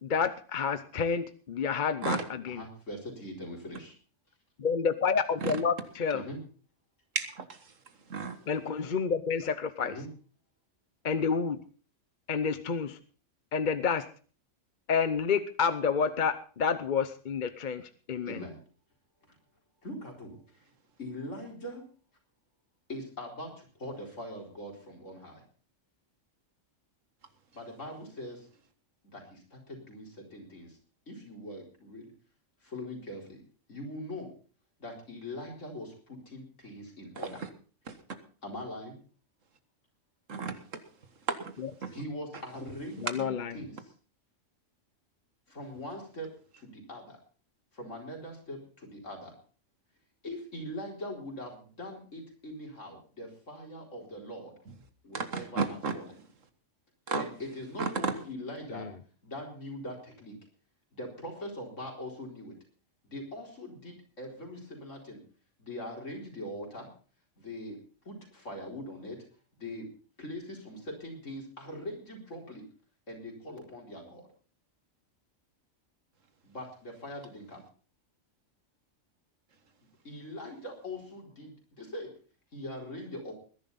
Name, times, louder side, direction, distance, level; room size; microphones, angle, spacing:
voice 1, 0.0-2.2 2.4-2.6 4.6-6.2 8.5-10.0 11.0-11.6 12.3-13.0 13.5-14.1 14.9-18.4 43.0-43.5 58.7-58.9, left 6 dB, 45° left, 0.8 m, -29 dB
voice 2, 2.5-3.9 6.1-6.4 9.8-10.1 18.3-18.6 19.8-20.7 21.0-21.9 22.9-25.4 27.5-28.5 29.0-30.8 31.1-32.1 32.6-33.4 33.7-34.3 34.8-37.4 38.4-39.0 41.9-43.9 45.5-46.3 46.6-47.2 47.7-49.4 50.2-54.5 55.0-56.1 57.2-58.9 59.2-60.4 60.9-62.6 63.0-65.2 65.6-66.9 67.4-67.8 68.0-69.2 69.6-69.9 70.2-72.7 73.1-74.3 76.4-77.6 80.0-82.1 82.5-83.3, left 1 dB, 75° left, 4.6 m, -42 dB
voice 3, 7.2-7.7 8.1-8.4 37.2-37.5 37.9-38.0 40.3-40.8 41.3-41.6 41.8-42.0 42.3-42.4 55.1-56.0 57.1-57.3 57.8-58.1, right 5 dB, 80° right, 2.0 m, -33 dB
20.5 x 11.0 x 4.1 m
omnidirectional pair, 1.3 m